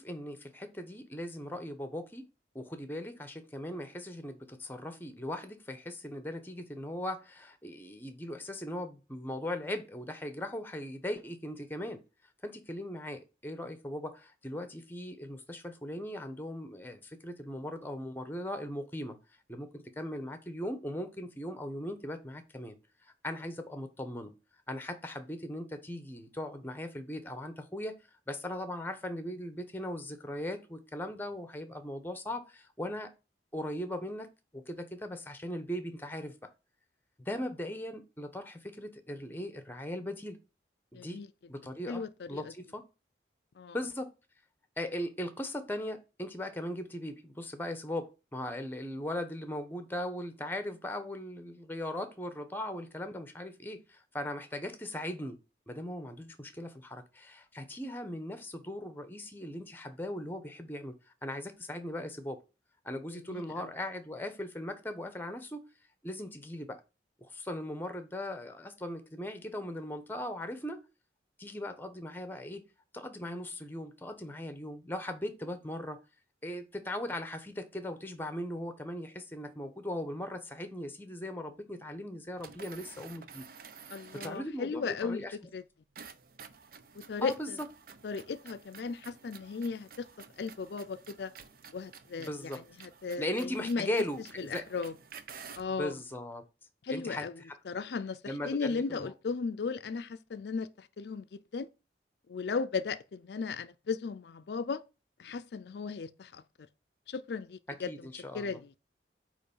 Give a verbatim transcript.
إن في الحتّة دي لازم رأي باباكِ، وخُدي بالِك عشان كمان ما يحسّش إنِّك بتتصرّفي لوحدِك، فيحس إن ده نتيجة إن هو ي يدّي له إحساس إن هو بموضوع العبء، وده هيجرحه وهيضايقِك أنتِ كمان. فأنتِ اتكلّمي معاه، إيه رأيك يا بابا دلوقتي في المستشفى الفُلاني عندهم آآ فكرة الممرّض أو الممرّضة المُقيمة، اللي ممكن تكمّل معاك اليوم، وممكن في يوم أو يومين تبات معاك كمان. أنا عايزة أبقى متطمّنة، أنا حتّى حبّيت إن أنت تيجي تقعد معايا في البيت أو عند أخويا، بس أنا طبعًا عارفة إن بي البيت هنا والذكريات والكلام ده، وهيبقى الموضوع صعب، وأنا قريّبة منّك وكده، كده، بس عشان الbaby أنت عارف بقى. ده مبدئيًا لطرح فكرة الإيه، الرعاية البديلة. جميل دي جدًا، حلوة بطريقة الطريقة دي. لطيفة آه. بالضبط. آآ ال القصة التانية، أنتِ بقى كمان جبتِ baby، بُص بقى يا سي بابا، ما ال الولد اللي موجود ده وأنت عارف بقى والغيارات والرضاعة والكلام ده ومش عارف إيه، فأنا محتاجاك تساعدني، ما دام هو ما عندوش مشكلة في الحركة. هاتيها من نفس دوره الرئيسي اللي أنتِ حاباه واللي هو بيحب يعمله، أنا عايزاك تساعدني بقى يا سي بابا، أنا جوزي طول جميل النهار أوي. قاعد وقافل في المكتب وقافل على نفسه، لازم تيجي لي بقى، وخصوصًا الممرض ده أصلًا اجتماعي كده ومن المنطقة وعارفنا، تيجي بقى تقضّي معايا بقى إيه، تقضّي معايا نُص اليوم، تقضّي معايا اليوم، لو حبّيت تبات مرّة، آآ تتعوّد على حفيدك كده وتشبع منّه وهو كمان يحس إنّك موجود، وأهو بالمرّة تساعدني يا سيدي زي ما ربّيتني تعلّمني إزاي أربّيه، أنا لسه أم جديد. الله! بتعرضي الموضوع حلوة أوي بطريقة الفكرة دي. آه وطريقة بالضبط. طريقتها كمان حاسة إن هي هتخطف قلب بابا كده، وهت يعني بالضبط. لإن أنتِ هتخلّيه ما محتاجة له. يحسّش ز بالإحراج. آه. بالضبط. أنتِ حلو حت أوي، ح بصراحة لمّا النصيحتين اللي أنت تغلّفي الموضوع قُلتهم دول أنا حاسة إن أنا ارتحت لهم جدًا، ولو بدأت إن أنا أنفّذهم مع بابا، حاسة إن هو هيرتاح أكتر. شكرًا ليك بجد، أكيد إن شاء متشكرة الله. ليك.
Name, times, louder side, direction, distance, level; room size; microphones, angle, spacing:
voice 1, 0.0-2.2 2.5-12.0 12.4-19.2 19.5-22.8 23.0-24.3 24.7-28.0 28.3-33.1 33.5-36.5 37.2-40.4 40.9-41.2 41.5-42.8 43.7-44.1 44.8-55.4 55.7-61.0 61.2-62.4 62.8-65.7 66.0-66.8 67.2-70.8 71.4-72.6 72.9-76.0 76.4-83.5 84.1-85.4 87.2-87.7 92.2-92.6 93.2-94.6 95.8-96.4 96.9-97.6 98.3-99.1 107.9-108.6, left 1 dB, 10° left, 0.8 m, -39 dB
voice 2, 40.9-41.3 41.9-42.4 43.6-43.8 63.1-63.7 83.9-85.2 85.5-85.6 87.0-87.6 88.0-90.1 90.4-91.3 91.7-93.9 94.4-94.9 95.6-95.9 96.8-97.3 97.7-101.7 102.3-104.8 105.2-106.4 107.1-108.1 108.3-108.7, left 4 dB, 65° left, 0.4 m, -36 dB
sound 1, 82.4-84.5 86.0-95.8, right 6 dB, 50° right, 0.6 m, -51 dB
8.5 x 3.1 x 5.4 m
head